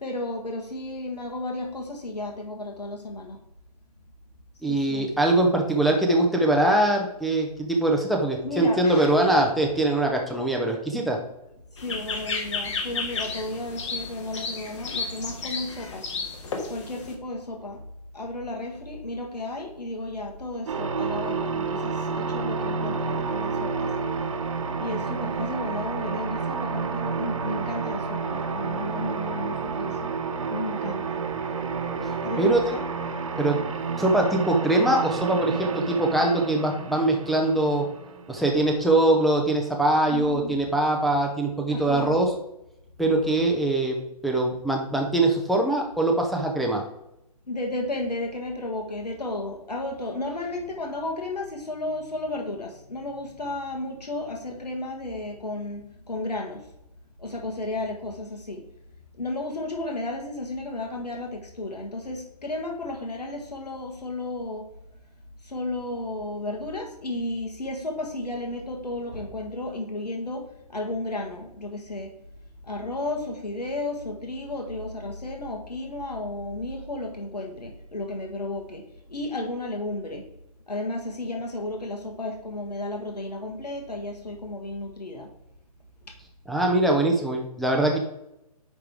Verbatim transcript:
pero, pero sí me hago varias cosas y ya tengo para toda la semana. ¿Y algo en particular que te guste preparar? ¿Qué, qué tipo de recetas? Porque Mira, siendo peruana, ustedes tienen una gastronomía pero exquisita. Sí, maravilla. Pero mira, te voy a decir, hermano peruano, lo que más como es sopa. Cualquier tipo de sopa. Abro la refri, miro qué hay y digo ya, todo esto a la hora. Entonces, he hecho lo que encuentro en las sopas. Y es súper fácil cuando hago un video de sopa, porque me encanta la sopa. Me encanta. Pero, pero ¿sopa tipo crema o sopa, por ejemplo, tipo caldo que vas, van mezclando, no sé, tiene choclo, tiene zapallo, tiene papa, tiene un poquito de arroz, pero que eh, pero mantiene su forma o lo pasas a crema? De, depende de qué me provoque, de todo, hago todo. Normalmente cuando hago cremas es solo, solo verduras. No me gusta mucho hacer crema de, con, con granos, o sea, con cereales, cosas así. No me gusta mucho porque me da la sensación de que me va a cambiar la textura. Entonces, crema por lo general es solo, solo, solo verduras. Y si es sopa, sí ya le meto todo lo que encuentro, incluyendo algún grano. Yo que sé, arroz o fideos o trigo, o trigo sarraceno o quinoa o mijo, lo que encuentre, lo que me provoque. Y alguna legumbre. Además, así ya me aseguro que la sopa es como me da la proteína completa y ya estoy como bien nutrida. Ah, mira, buenísimo. La verdad que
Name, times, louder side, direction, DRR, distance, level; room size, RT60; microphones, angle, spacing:
voice 1, 0.0-3.4 4.7-5.1 8.4-9.1 11.8-16.1 16.7-17.8 18.1-23.9 24.8-30.1 30.5-31.3 32.2-32.9 40.1-40.6 41.7-42.2 47.5-56.7 57.2-58.6 59.1-64.6 65.4-72.1 72.6-80.3 80.7-85.3, left 2 dB, 85° left, 2 dB, 1.7 m, -33 dB
voice 2, 4.6-11.2 32.4-32.6 33.4-33.6 34.0-37.8 38.3-42.3 43.0-44.0 44.2-46.8 86.5-88.0, right 1 dB, ahead, 0 dB, 0.5 m, -22 dB
sound 1, 11.8-17.1, left 4 dB, 45° left, 1.7 m, -33 dB
sound 2, 20.7-39.0, right 5 dB, 55° right, 1.1 m, -30 dB
10.0 x 3.6 x 4.7 m, 0.84 s
hypercardioid pair, 145°, 20 cm